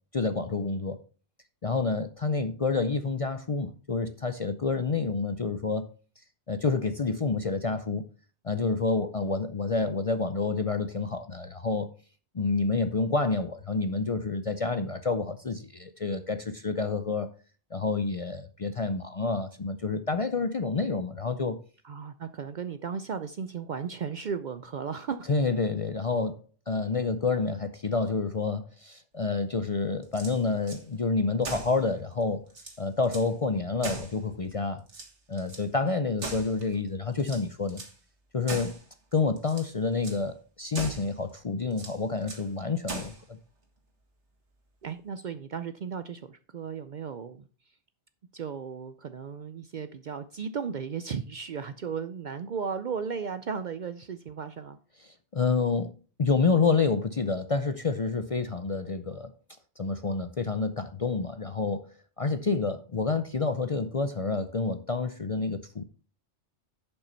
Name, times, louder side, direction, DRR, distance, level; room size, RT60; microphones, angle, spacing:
voice 1, 0.1-1.0 1.6-5.9 6.5-8.1 8.4-11.9 12.3-17.3 17.7-21.6 25.3-26.4 26.7-32.5 32.8-34.8 35.3-37.8 38.3-38.8 39.1-43.4 55.3-55.9 56.2-59.3 59.8-61.9 62.2-65.8, left 4 dB, 40° left, 9 dB, 0.5 m, -28 dB
voice 2, 21.8-25.3 44.8-47.5 48.3-54.8, right 6 dB, 55° right, 11 dB, 0.5 m, -35 dB
sound 1, 30.0-30.8 31.4-31.8 32.2-32.3 32.5-33.3 33.8-34.5 34.9-35.7 36.2-36.8 37.2-38.0 38.5-38.9 39.4-39.7 40.0-40.2 40.7-41.1 41.7-42.5 42.9-43.2, right 3 dB, 75° right, 2.1 m, -39 dB
11.0 x 5.5 x 4.4 m, 0.38 s
omnidirectional pair, 1.2 m